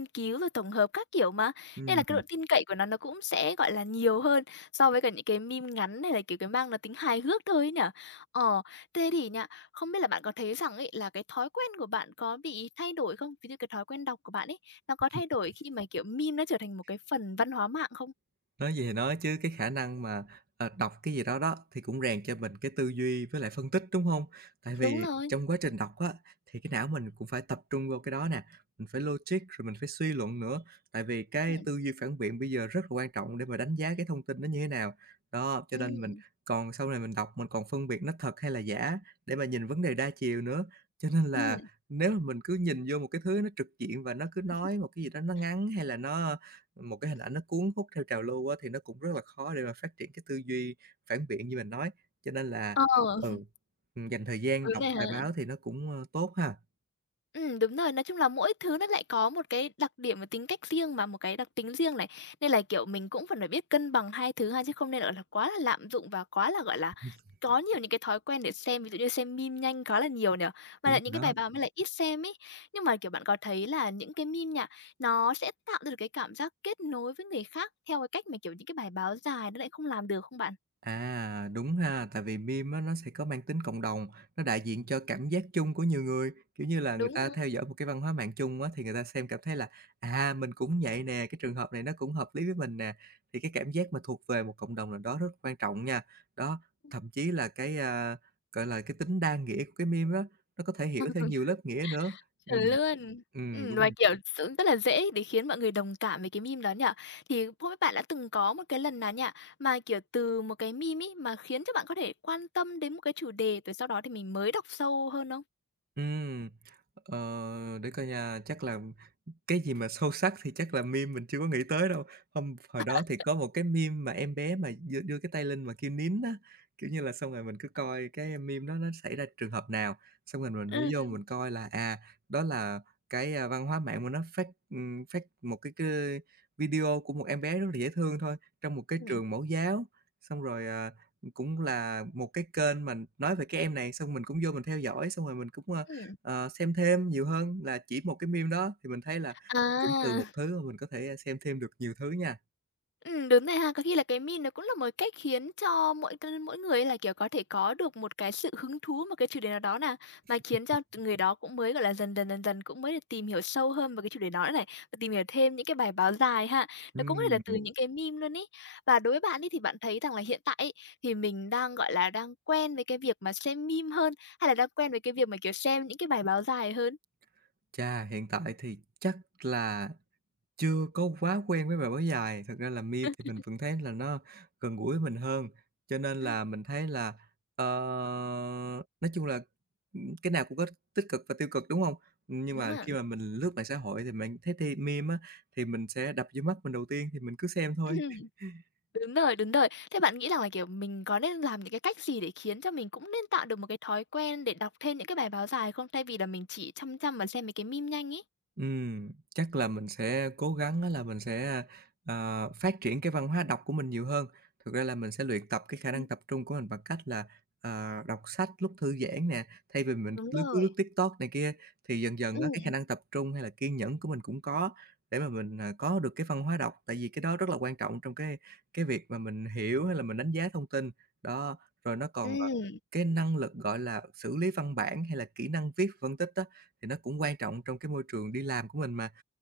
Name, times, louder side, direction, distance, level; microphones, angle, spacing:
voice 1, 0.0-18.1 24.8-25.3 31.5-31.7 35.7-36.2 41.3-41.6 52.8-53.4 54.6-55.3 57.3-67.1 67.4-80.6 87.0-87.3 101.0-101.3 101.8-102.0 102.5-103.2 103.5-115.4 122.9-123.0 130.7-130.9 139.0-139.1 145.9-146.2 149.5-150.3 153.0-177.0 183.0-183.1 186.2-186.3 192.5-192.9 197.9-198.3 198.9-208.2 215.9-216.1 220.2-220.7 222.3-222.7 232.2-232.8, left 5 dB, 50° left, 1.1 m, -31 dB
voice 2, 1.8-2.2 18.6-26.2 26.6-36.2 36.5-41.6 41.9-51.9 52.2-52.8 53.2-53.4 54.0-56.6 67.0-67.1 70.9-71.3 80.9-96.6 96.9-98.2 98.5-100.3 100.6-102.2 102.5-102.8 103.3-103.9 116.0-116.7 117.1-119.1 119.5-130.0 130.3-132.8 133.1-136.2 136.6-139.9 140.3-140.9 141.2-149.5 149.8-152.4 166.9-167.6 177.8-180.0 180.6-185.5 185.9-187.2 187.6-189.4 189.9-192.0 192.3-198.0 198.4-198.6 208.6-214.3 214.7-217.3 217.6-230.9 231.2-231.6 231.8-232.5 232.9-239.1, right 3 dB, 45° right, 1.4 m, -33 dB
head